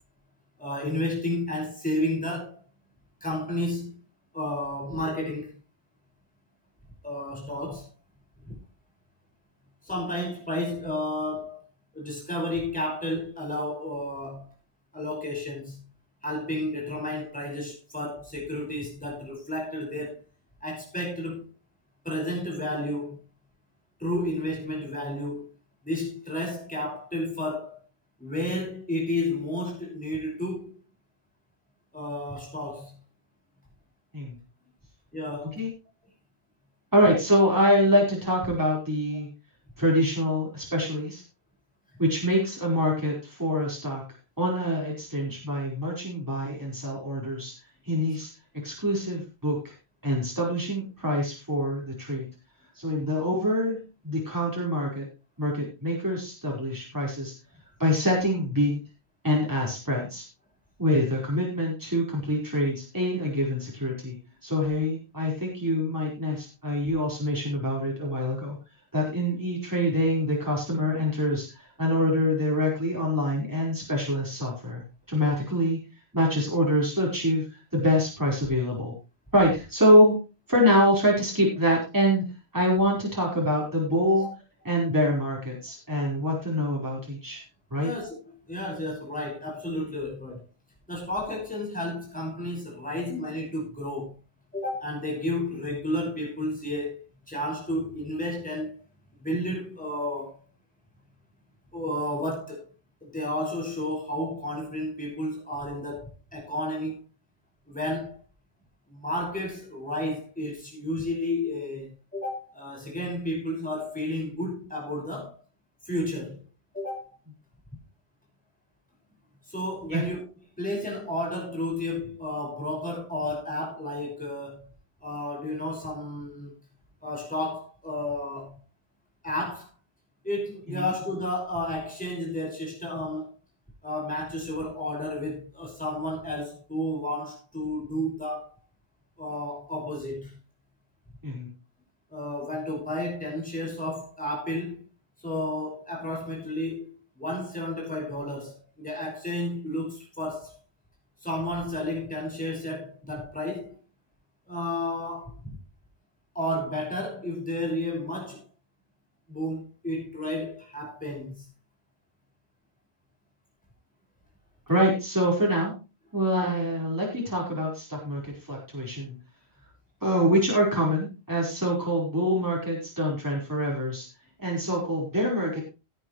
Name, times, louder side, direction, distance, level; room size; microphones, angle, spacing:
voice 1, 0.6-2.6 3.2-4.0 4.3-5.5 7.0-7.9 8.5-8.6 9.8-11.6 11.9-14.5 14.9-15.8 16.2-20.2 20.6-21.4 22.0-23.2 24.0-25.5 25.8-27.8 28.2-30.8 31.9-33.0 35.1-35.7 84.1-84.3 87.8-88.1 88.5-90.4 90.9-94.1 94.5-97.0 97.3-98.7 99.2-100.4 101.7-102.7 103.0-107.0 107.7-108.2 108.9-115.4 115.8-116.4 116.7-117.1 119.5-120.2 120.6-124.7 125.0-126.5 127.0-128.6 129.2-129.7 130.2-133.3 133.8-138.5 139.2-140.3 142.1-144.9 145.2-150.6 151.2-153.8 154.5-155.5 156.3-158.4 159.3-161.4, left 1 dB, 5° left, 5.8 m, -32 dB
voice 2, 36.9-39.3 39.8-41.2 42.0-44.0 44.4-47.5 47.9-48.3 48.6-49.7 50.0-52.2 52.8-55.0 55.4-57.3 57.8-58.8 59.2-60.2 60.8-64.1 64.4-68.6 68.9-71.5 71.8-74.8 75.1-75.8 76.1-77.4 77.7-78.9 79.3-80.2 80.5-82.2 82.5-84.3 84.6-87.4 87.7-87.9 119.9-120.0 130.7-130.9 141.2-141.5 164.7-165.7 166.1-169.1 170.0-174.0 174.4-175.6, equal, 15° right, 4.9 m, -25 dB
17.5 x 9.3 x 3.2 m
omnidirectional pair, 1.1 m